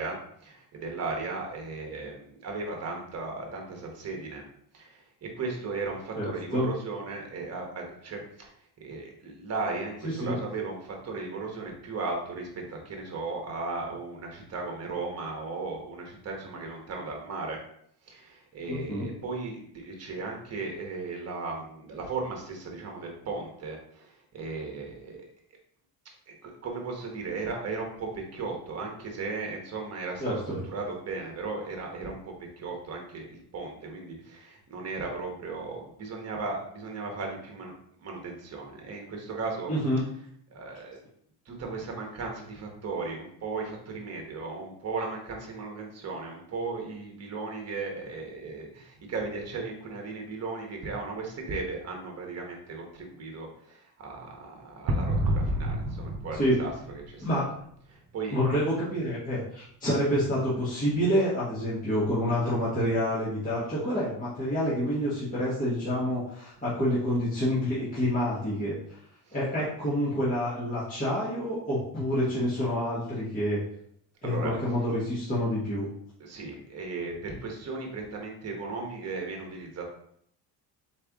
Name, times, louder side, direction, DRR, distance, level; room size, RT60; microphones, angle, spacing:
voice 1, 0.0-4.5 4.7-17.6 18.0-25.3 26.3-37.7 38.0-39.7 40.5-41.0 41.4-57.4 57.9-58.4 69.2-69.7 74.2-74.5 76.2-79.8, right 3 dB, 35° right, 1 dB, 1.2 m, -36 dB
voice 2, 6.2-6.7 10.0-10.3 18.7-19.1 30.2-30.6 39.7-40.0 56.4-56.5 57.2-57.5 58.3-69.0 69.3-73.6 74.2-75.9, equal, 20° left, -9 dB, 1.4 m, -28 dB
sound 1, 54.9-57.5, right 1 dB, 55° right, 0.8 m, -29 dB
4.3 x 3.4 x 3.5 m, 0.67 s
cardioid pair, 150°, 43 cm